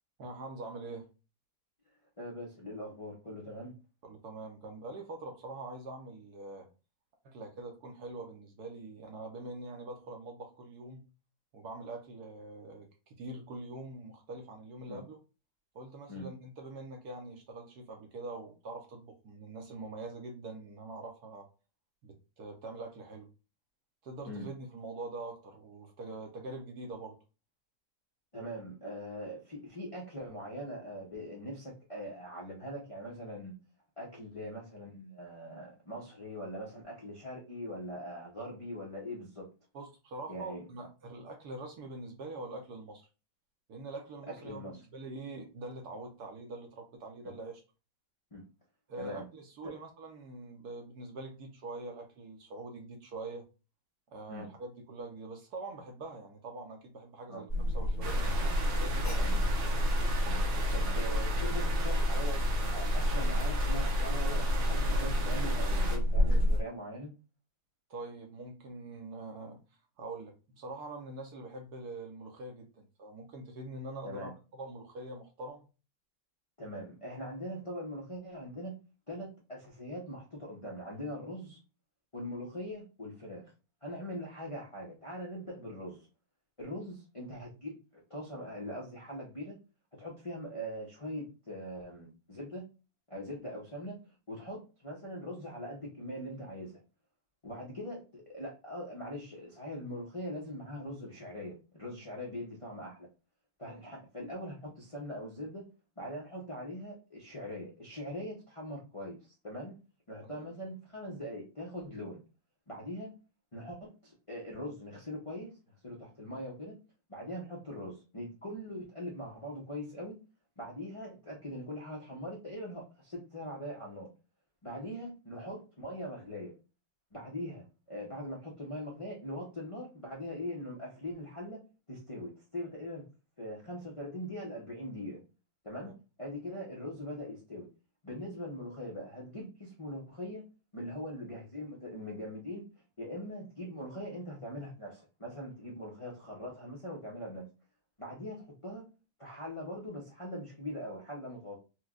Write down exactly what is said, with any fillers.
يا حمزة عامل ايه؟ آه بس ايه الاخبار كله تمام. كله تمام. كان بقالي فترة بصراحة عايز أعمل آه، أكلة كده تكون حلوة بالنسبة لي. أنا بما إني يعني بدخل المطبخ كل يوم وبعمل أكل آه، كتير كل يوم مختلف عن اليوم اللي مم. قبله. فقلت مثلا مم. أنت بما إنك يعني اشتغلت شيف قبل كده وبتعرف تطبخ، من الناس المميزة جدا إن أنا أعرفها بت... بتعمل أكل حلو، تقدر مم. تفيدني في الموضوع ده أكتر وفي تج- تجارب جديدة برضه. تمام. آه في في اكله معينه آه ب- نفسك آه اعلمها لك، يعني مثلا اكل مثلا آه مصري، ولا مثلا اكل شرقي، ولا آه غربي، ولا ايه بالظبط؟ بص بصراحة يعني أنا الأكل الرسمي بالنسبة لي هو الأكل المصري، لان الاكل الاكل المصري هو المصري. بالنسبه لي ايه، ده اللي اتعودت عليه، ده اللي اتربيت عليه، ده مم. اللي عشته. مم. آه، تمام. اكل السوري طب. مثلا ب- بالنسبه لي جديد شويه، الاكل السعودي جديد شويه. آه، مم. الحاجات دي كلها جديده، بس طبعا بحبها يعني، طبعا اكيد بحب حاجه زي اه. الكبسه والشاورما، الحاجات دي طبعا. طب آه، في حد اقترح عليا ادخل معاه واعرف ازاي بتتعمل او ازاي بتتعمل بطريقه معينه؟ طيب ممكن آه، هقول لك بصراحه، انا من الناس اللي بحب الملوخيه جدا، فممكن تفيدني ان انا اقدر اعمل تمام. طبق ملوخيه محترم. تمام، احنا عندنا في طبق الملوخية عندنا ثلاث اساسيات محطوطة قدامنا. عندنا الرز والملوخية والفراخ. هنعمل حاجة حاجة. تعالى نبدأ بالرز. الرز انت هتجيب طاسة، اللي قصدي حلة كبيرة، هتحط فيها آه، شوية آم، زبدة، آه، زبدة او سمنة، وتحط مثلا رز على قد الكمية اللي انت عايزها. وبعد كده ت- لا آه، معلش، صحيح الملوخيه لازم معاها رز بشعريه. الرز الشعريه بيدي طعم احلى. ماشي. فهنح... في الاول هنحط السمنه او الزبده، بعدين نحط عليها الشعريه. الشعريه تتحمر كويس، تمام. نحطها تمام. مثلا في خمس دقائق تاخد لون. بعديها نحط آه، الرز، نغسله كويس، نغسله تحت الميه وكده. بعديها نحط الرز، نت- كله يتقلب مع بعضه كويس قوي. بعديها تتاكد ان كل حاجه اتحمرت تقريبا، هو ست سبع دقائق على النار. بعديها نحط ميه مغليه. بعديها آه، بعد ما نحط الميه المغليه نوطي النار. بعديها ايه، انه مقفلين الحله تستوي تستوي تقريبا في خمسة وثلاثين دقيقه ل أربعين دقيقه. تمام. ادي كده الرز بدأ يستوي. بالنسبه للملوخيه بقى، هتجيب كيس ملوخيه من اللي هو الجاهزين المت- المجمدين، يا اما تجيب ملوخيه انت هتعملها بنفسك. مثلا تجيب ملوخيه تخرطها مثلا وتعملها بنفسك. بعديها تحطها في حله برضو، بس حله مش كبيره قوي، حله متوسطه.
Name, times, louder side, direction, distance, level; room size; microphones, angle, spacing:
voice 1, 0.2-1.1 4.0-6.7 7.2-11.1 11.5-15.2 15.7-21.5 22.0-23.3 24.0-27.2 39.7-43.1 43.7-47.6 48.9-53.4 54.1-58.3 58.7-59.4 67.9-69.6 70.0-75.7 103.7-103.9 110.2-110.4 124.8-124.9 135.7-135.9, right 2 dB, 65° right, 1.1 m, -44 dB
voice 2, 2.2-3.7 14.9-15.0 16.1-16.3 24.3-24.5 28.3-33.5 34.0-39.5 40.3-40.6 44.4-44.8 47.2-47.3 48.3-48.4 48.9-49.2 49.6-49.7 54.3-54.5 57.3-57.4 59.2-59.4 60.2-60.4 60.7-62.4 62.7-67.1 74.0-74.3 76.6-78.7 79.1-81.6 82.1-83.5 83.8-86.1 86.6-89.6 90.0-92.6 93.1-94.0 94.3-96.8 97.4-103.1 103.6-105.7 106.0-109.2 109.4-109.8 110.1-112.2 112.7-113.2 113.5-115.6 115.8-116.8 117.1-120.2 120.6-124.1 124.6-126.5 127.1-131.6 131.9-133.1 133.4-135.2 135.6-135.9 136.2-137.7 138.0-140.4 140.7-142.6 143.0-147.5 148.0-148.9 149.2-151.6, equal, 60° left, 0.3 m, -41 dB
Alarm, 57.5-66.6, left 1 dB, 30° left, 1.2 m, -29 dB
sound 1, 58.0-66.0, right 4 dB, 85° right, 1.7 m, -39 dB
4.4 x 2.2 x 2.3 m
omnidirectional pair, 2.2 m